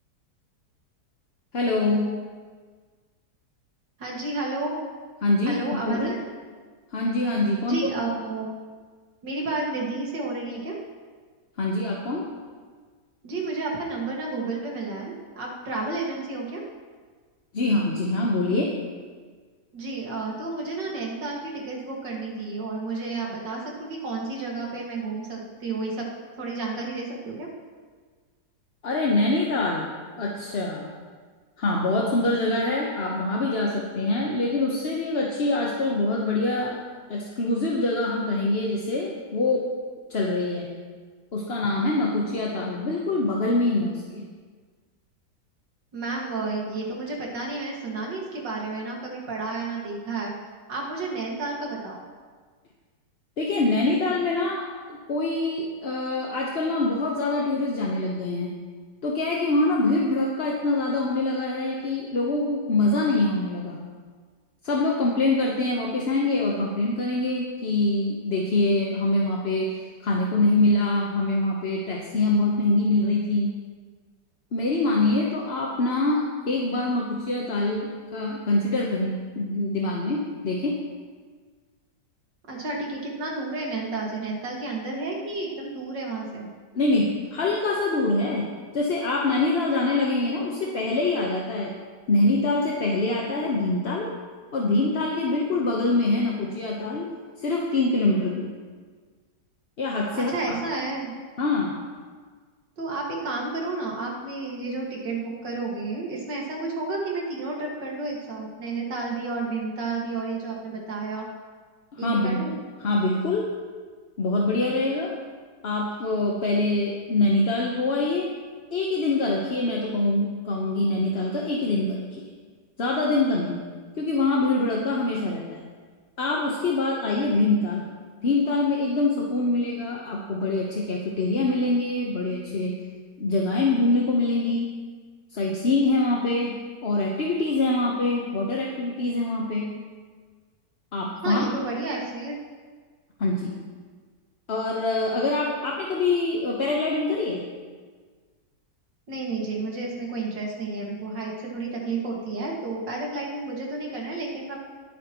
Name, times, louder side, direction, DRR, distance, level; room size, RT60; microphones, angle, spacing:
voice 1, 1.5-2.1 5.2-5.6 5.8-6.2 6.9-7.8 11.6-12.3 17.5-18.7 28.8-29.9 30.2-30.9 31.6-36.8 37.1-39.7 40.1-40.7 41.3-44.2 53.4-58.5 59.0-63.8 64.6-73.5 74.5-80.8 86.7-91.8 92.1-94.1 94.5-97.1 97.4-98.5 99.8-100.6 101.4-101.8 111.9-112.4 112.8-113.5 114.2-115.1 115.6-118.3 118.7-122.2 122.8-123.6 124.0-125.6 126.2-127.9 128.2-132.7 133.2-134.7 135.3-136.6 136.8-139.8 140.9-141.5 143.2-143.6 144.5-147.4, left 2 dB, 40° left, -2 dB, 1.2 m, -24 dB
voice 2, 4.0-4.8 5.4-6.4 7.6-8.7 9.2-10.8 13.2-16.6 19.7-26.1 26.4-27.5 45.9-50.3 50.7-52.0 82.5-86.5 100.1-101.2 102.8-111.3 112.0-112.5 141.2-142.4 149.1-154.6, right 3 dB, 90° right, -2 dB, 2.6 m, -31 dB
20.5 x 9.1 x 3.0 m, 1.5 s
omnidirectional pair, 1.9 m